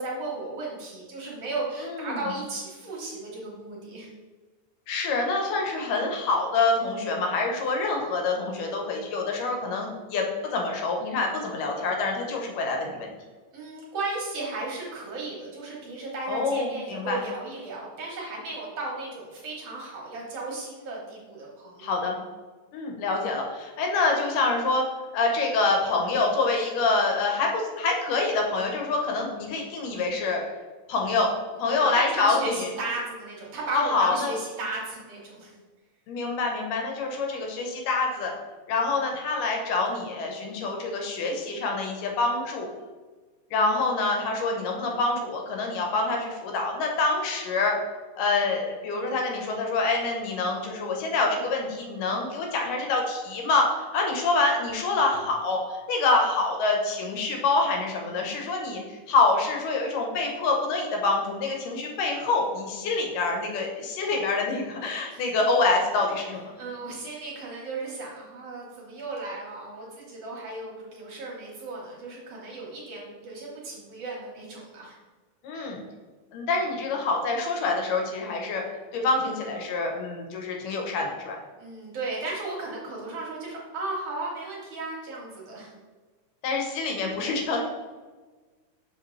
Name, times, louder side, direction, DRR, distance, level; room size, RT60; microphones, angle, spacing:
voice 1, 0.0-4.1 13.5-22.0 31.5-35.5 65.1-65.4 66.5-75.0 81.6-85.7, right 2 dB, 60° right, -3 dB, 1.6 m, -35 dB
voice 2, 1.8-2.2 4.9-13.1 16.3-17.2 21.8-22.2 22.7-24.8 25.1-30.4 30.9-31.3 31.6-32.7 33.7-34.3 36.1-38.3 38.7-42.7 43.5-47.7 48.2-53.7 53.9-66.4 75.4-75.8 76.3-78.6 78.9-81.4 86.4-87.6, left 3 dB, 70° left, 1 dB, 2.3 m, -26 dB
6.5 x 5.0 x 3.1 m, 1.3 s
omnidirectional pair, 4.2 m